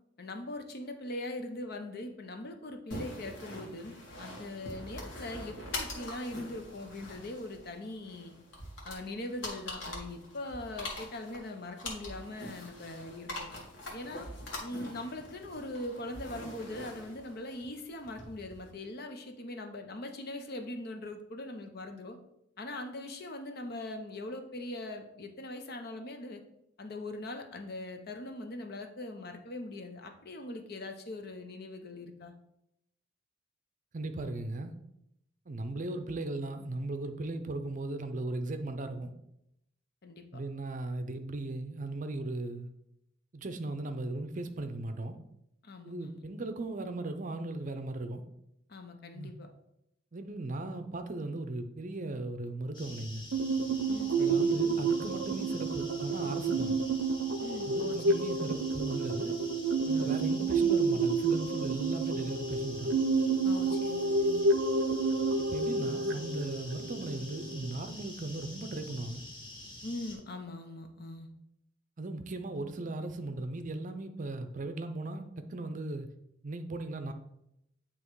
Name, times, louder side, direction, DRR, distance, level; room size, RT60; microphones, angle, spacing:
voice 1, 0.2-8.3 8.8-13.5 13.9-14.3 14.6-22.2 22.6-26.4 26.8-32.3 40.0-40.2 45.6-46.2 48.7-49.5 53.9-54.6 57.4-58.2 59.9-60.5 63.4-64.5 69.8-71.3, left 2 dB, 55° left, 5 dB, 0.8 m, -41 dB
sound 1, 2.9-18.7, left 1 dB, 85° left, 1.7 m, -44 dB
voice 2, 33.9-34.7 35.5-39.1 40.3-42.7 43.3-45.2 45.8-48.3 49.1-49.3 50.1-53.2 54.2-56.8 57.7-59.3 59.9-62.9 65.5-69.2 72.0-76.1 76.4-77.1, right 2 dB, 45° right, 8 dB, 0.6 m, -37 dB
sound 2, 52.7-70.2, left 1 dB, 25° left, 1.7 m, -47 dB
sound 3, 53.3-67.7, right 3 dB, 85° right, 0.5 m, -30 dB
8.7 x 3.0 x 4.6 m, 0.81 s
head